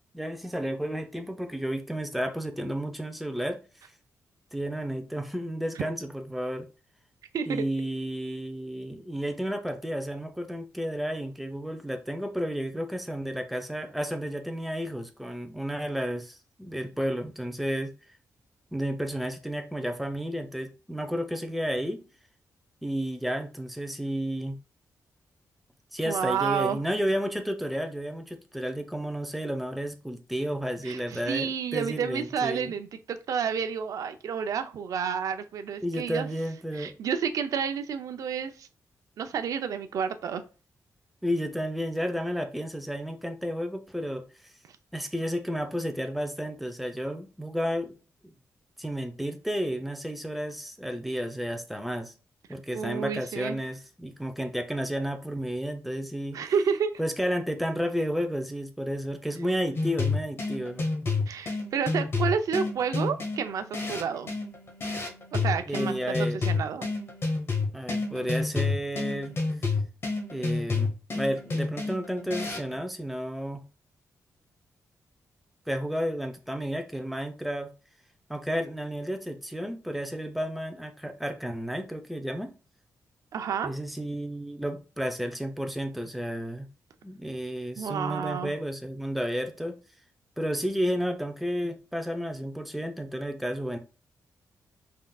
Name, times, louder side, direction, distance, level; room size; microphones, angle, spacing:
voice 1, 0.1-3.6 4.5-6.7 7.5-17.9 18.7-22.0 22.8-24.6 25.9-32.7 35.8-36.9 41.2-44.5 44.9-48.0 48.2-48.3 48.8-52.1 52.5-56.4 57.0-60.8 65.7-66.4 67.7-69.4 70.3-73.6 75.7-77.7 78.3-82.5 83.6-86.7 87.0-89.8 90.4-93.8, equal, ahead, 0.6 m, -32 dB
voice 2, 7.3-7.7 26.0-26.8 30.8-36.3 36.7-38.7 39.2-40.4 52.7-53.6 56.3-56.9 61.3-64.3 65.3-65.9 66.5-66.9 83.3-83.7 87.8-88.5, right 7 dB, 75° right, 0.6 m, -30 dB
sound 1, 59.8-72.8, left 3 dB, 40° left, 1.1 m, -30 dB
5.5 x 3.7 x 2.3 m
wide cardioid pair, 160°, 6 cm